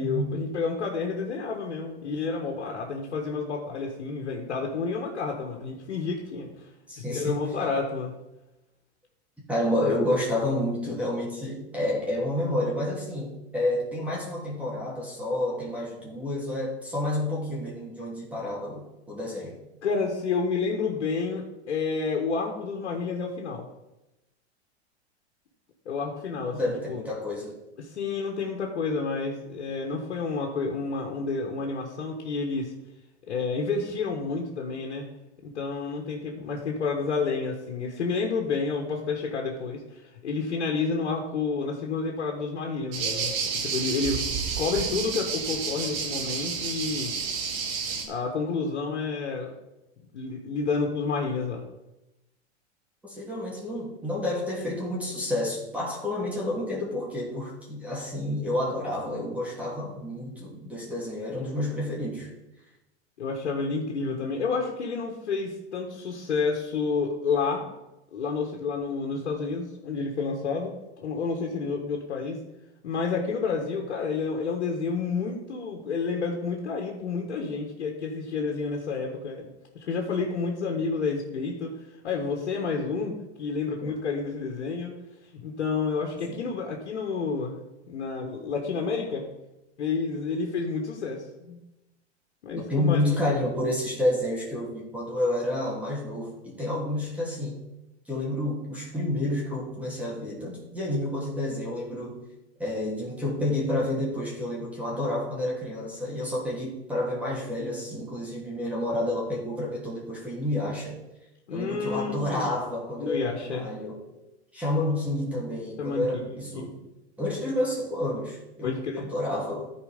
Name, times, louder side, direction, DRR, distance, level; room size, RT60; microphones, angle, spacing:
voice 1, 0.0-6.5 7.1-8.1 19.8-23.7 25.8-27.0 27.8-32.7 33.3-35.0 35.4-47.1 48.1-49.5 50.1-51.7 63.2-67.7 68.1-72.4 72.8-79.5 79.7-81.7 82.0-85.0 85.3-87.5 87.9-89.2 89.8-91.6 92.4-93.2 111.5-112.5 113.0-113.6 115.8-116.7 118.6-119.1, left 4 dB, 90° left, 1 dB, 1.5 m, -30 dB
voice 2, 6.9-7.4 9.5-19.6 26.5-27.6 53.0-62.3 83.8-83.9 86.3-86.4 92.5-97.6 98.1-102.3 102.6-111.0 111.5-114.0 114.5-116.8 117.2-119.7, left 1 dB, 5° right, -5 dB, 2.8 m, -29 dB
sound 1, 42.9-48.0, right 5 dB, 45° right, 2.5 m, -30 dB
13.0 x 4.8 x 5.2 m, 0.97 s
hypercardioid pair, 115°, 34 cm